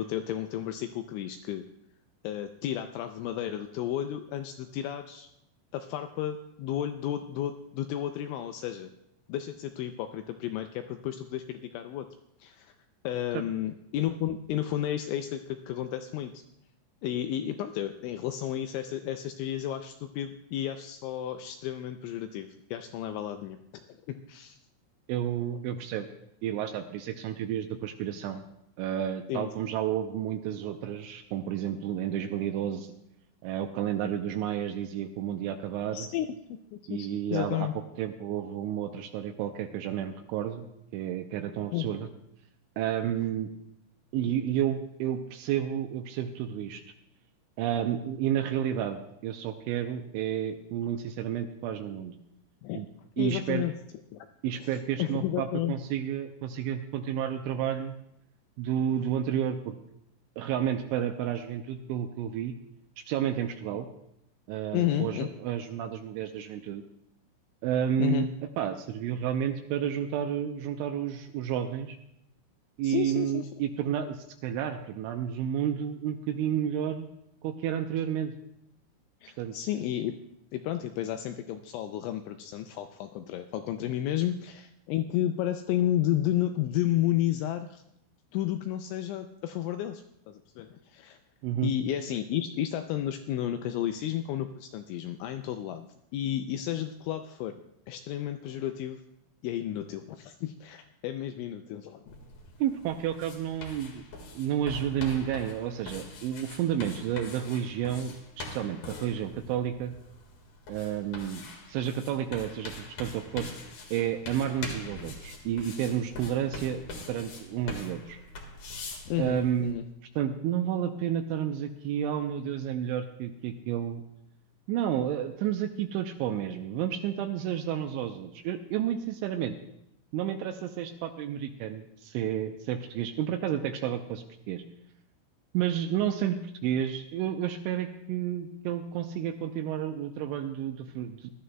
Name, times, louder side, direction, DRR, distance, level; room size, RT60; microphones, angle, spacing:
voice 1, 0.0-1.6 2.2-5.3 5.7-8.9 9.3-12.1 12.4-12.7 13.0-16.3 17.0-23.6 24.1-24.6 29.3-29.5 35.9-36.3 36.7-37.7 41.7-42.0 52.6-52.8 53.2-53.7 54.1-54.3 54.6-54.7 55.0-55.7 58.8-59.1 64.7-65.3 68.0-68.3 72.8-73.5 79.2-80.1 80.5-87.8 88.3-91.2 91.6-97.6 97.9-99.0 99.4-102.1 119.1-119.8, left 12 dB, 85° left, 7 dB, 2.7 m, -32 dB
voice 2, 25.1-26.1 26.4-28.4 28.8-32.9 33.4-36.1 36.9-37.7 38.0-40.7 40.9-42.1 42.8-43.5 44.1-46.8 47.6-52.2 52.7-52.9 53.2-53.7 54.4-57.9 58.6-59.8 60.4-62.5 63.0-63.9 64.5-66.8 67.6-68.3 68.6-72.0 72.8-77.1 77.4-78.3 79.4-79.6 91.4-91.7 102.6-104.0 104.4-109.9 110.7-113.5 113.9-116.8 117.1-118.2 119.2-119.8 120.2-124.0 124.7-129.6 130.1-134.6 135.5-141.3, right 10 dB, 85° right, 6 dB, 2.8 m, -31 dB
sound 1, 102.1-119.7, left 2 dB, 60° left, 2.5 m, -43 dB
20.5 x 12.5 x 2.2 m, 0.80 s
omnidirectional pair, 5.9 m